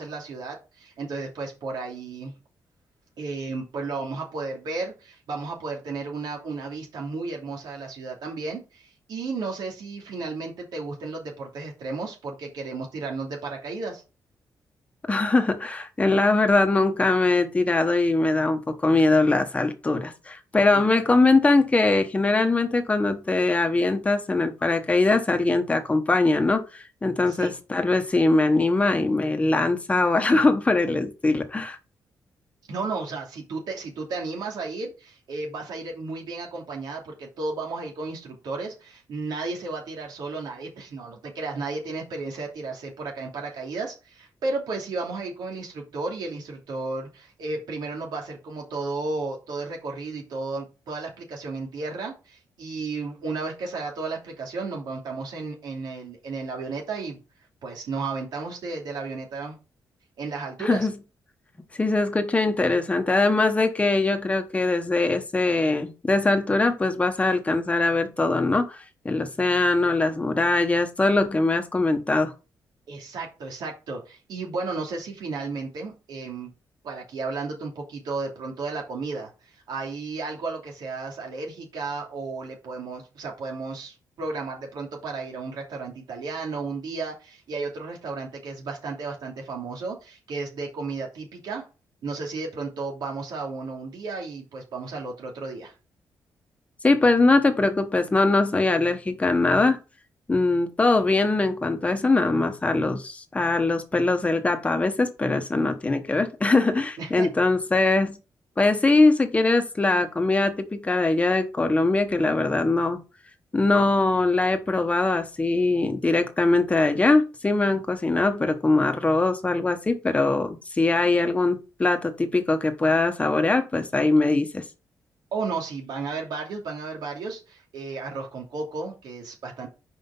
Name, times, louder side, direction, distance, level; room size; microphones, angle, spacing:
voice 1, 0.0-2.3 3.2-14.0 27.3-27.6 32.7-57.2 57.6-59.6 60.2-60.9 72.9-76.5 76.8-91.7 92.0-95.7 107.0-107.3 125.3-129.7, right 3 dB, 75° right, 2.9 m, -33 dB
voice 2, 15.1-31.8 60.6-60.9 61.7-72.3 96.8-99.8 100.3-108.2 108.6-113.0 113.5-124.6, left 2 dB, 20° left, 1.2 m, -22 dB
5.8 x 5.0 x 5.5 m
cardioid pair, 135°, 7 cm